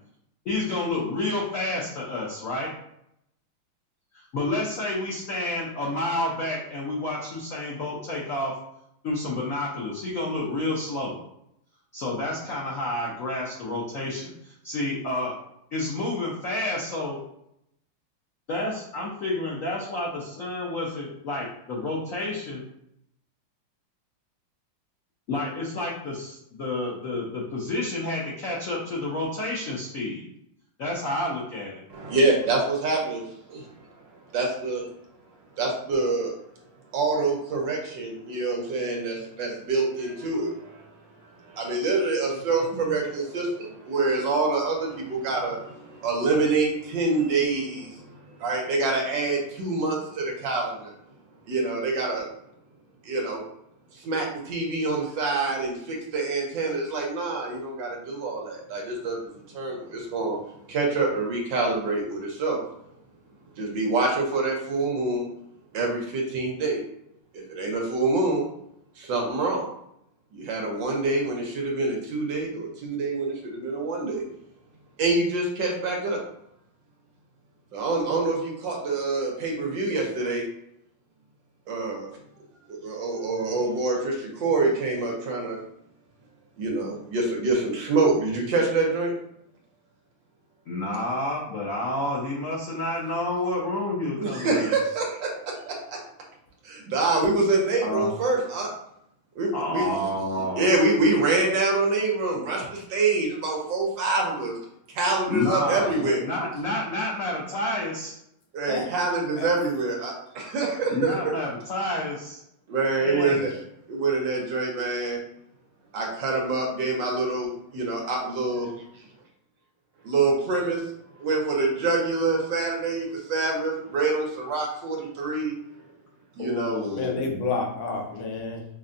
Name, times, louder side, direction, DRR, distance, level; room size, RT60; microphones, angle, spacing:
voice 1, 0.4-2.7 4.1-8.5 9.0-11.2 11.9-15.3 15.7-17.2 18.5-22.6 25.3-30.2 30.8-31.8 42.7-42.9 90.7-94.8 97.8-98.1 99.5-100.8 105.3-108.1 110.9-112.4 113.0-113.5 126.4-127.3, left 2 dB, 75° left, -4 dB, 0.7 m, -29 dB
voice 2, 31.9-34.0 34.3-34.9 35.6-36.3 36.9-40.9 41.4-50.9 51.4-52.3 53.0-53.4 53.9-60.4 60.7-62.6 63.6-65.3 65.7-66.8 67.3-68.4 69.0-69.7 70.3-74.2 75.0-76.2 77.7-80.5 81.7-82.1 82.7-85.6 86.6-89.1 94.2-96.0 96.6-98.7 99.4-104.6 104.9-106.2 108.5-111.3 112.7-113.6 113.9-115.2 115.9-119.1 120.0-120.9 121.2-125.5 126.3-126.8, right 3 dB, 70° right, 0 dB, 1.3 m, -26 dB
voice 3, 126.9-128.7, left 3 dB, 90° left, 1 dB, 1.6 m, -29 dB
5.3 x 2.2 x 2.5 m, 0.77 s
omnidirectional pair, 2.3 m